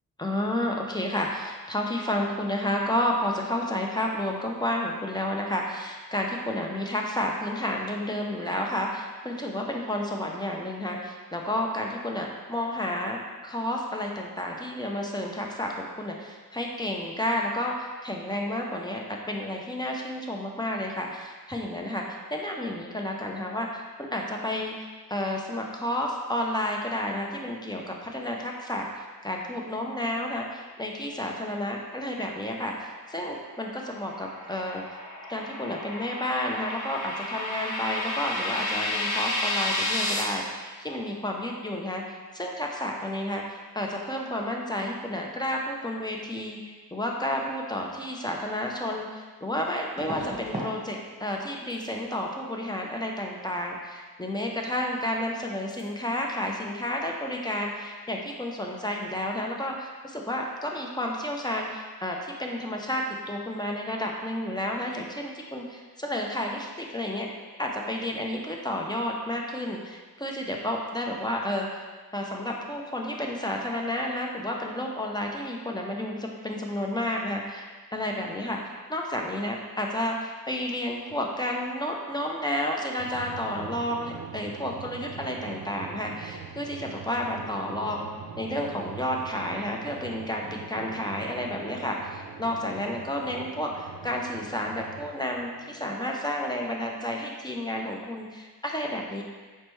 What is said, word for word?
อ๋อโอเคค่ะเท่าที่ฟังคุณนะคะก็พอจะเข้าใจภาพรวมกว้างๆของคุณแล้วนะคะการที่คุณอ่ะมีทักษะพื้นฐานเดิมๆอยู่แล้วค่ะมันถือว่าเป็นพรสวรรค์อย่างหนึ่งค่ะแล้วก็การที่คุณอ่ะมองหาคอร์สอะไรต่างๆที่จะมาเสริมทักษะของคุณอ่ะให้เก่งกล้าแล้วก็แข็งแรงมากกว่านี้อะเป็นอะไรที่น่าชื่นชมมากๆเลยค่ะถ้าอย่างนั้นค่ะแนะนำอย่างนี้ก็แล้วกันค่ะว่าคุณอาจจะไปเอ่อสมัครคอร์สออนไลน์ก็ได้นะคะที่มันเกี่ยวกับพัฒนาทักษะ การพูดโน้มน้าวนะในที่สาธารณะอะไรแบบนี้ค่ะซึ่งมันก็จะเหมาะกับเอ่อการที่คุณน่ะเป็นแม่บ้านนะคะแล้วก็อาจจะทำงานไปแล้วก็หรือว่าอาจจะเรียนคอร์สออนไลน์ไปด้วยก็ได้ที่มันมีความยืดหยุ่นนะคะซึ่งทักษะอันนี้นะคะอาจจะเพิ่มความมั่นใจให้คุณน่ะกล้าพูดบนเวทีหรือว่ากล้าพูดต่อที่สาธารณชนหรือว่าไม่ไม่ว่าจะเป็นพรอเจกต์เอ่อที่พรีเซนต์ต่อผู้บริหารอะไรต่างๆหรือแม้กระทั่งการนำเสนอสินค้าขายสินค้าได้บริการ อย่างที่คุณสนใจอยู่แล้วนะแล้วก็รู้สึกว่าก็มีความเชี่ยวชาญอ่าที่เป็นธรรมชาติติดตัวคุณมาในระดับหนึ่งอยู่แล้วนะอย่างเช่นที่คุณเสนอขายลิปสติกอะไรอย่างเงี้ยอาจจะไปเรียนอันนี้เพื่อต่อยอดมากขึ้นเพื่อที่เดี๋ยวก็ได้แบบว่าเอ่ออ่าสำหรับผู้คนที่เป็นสาธารณะนะคะหรือว่าเป็นโลกออนไลน์ที่มีคนอะมาดูจเป็นจำนวนมากนะคะอะไรแบบนี้ค่ะนอกจากนี้นะอาจจะไปเรียนพวกการโน้โน้มน้าวเจรจาต่อรองลเอ่อพวกกลยุทธ์อะไรต่างๆนะคะ เพื่อที่จะแบบว่ามาต่อรองในเรื่องของยอดขายนะคะเพื่อเป็นการปิดการขายอะไรแบบเนี้ยค่ะนอกจากนั้นก็เน้นพวกการสื่อสารแบบผู้นำที่สามารถสร้างแรงบันดาลใจให้ทีมงานของคุณอะไรแบบนี้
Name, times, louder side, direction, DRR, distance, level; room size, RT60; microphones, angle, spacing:
voice 1, 0.2-13.2 13.4-22.1 22.3-24.7 25.1-34.8 35.3-67.3 67.6-71.8 72.1-77.7 77.9-88.1 88.4-99.2, left 1 dB, 10° left, 0 dB, 0.5 m, -31 dB
sound 1, 33.4-40.2, left 1 dB, 90° left, 0.8 m, -31 dB
sound 2, 48.4-48.5 50.0-50.8 51.0-51.4 51.7-51.9 54.8-54.9 55.2-55.4 55.7-55.8, right 1 dB, 15° right, 1.2 m, -37 dB
Drum, 83.0-96.1, right 7 dB, 85° right, 0.5 m, -43 dB
4.4 x 3.2 x 3.1 m, 1.4 s
cardioid pair, 80°, 38 cm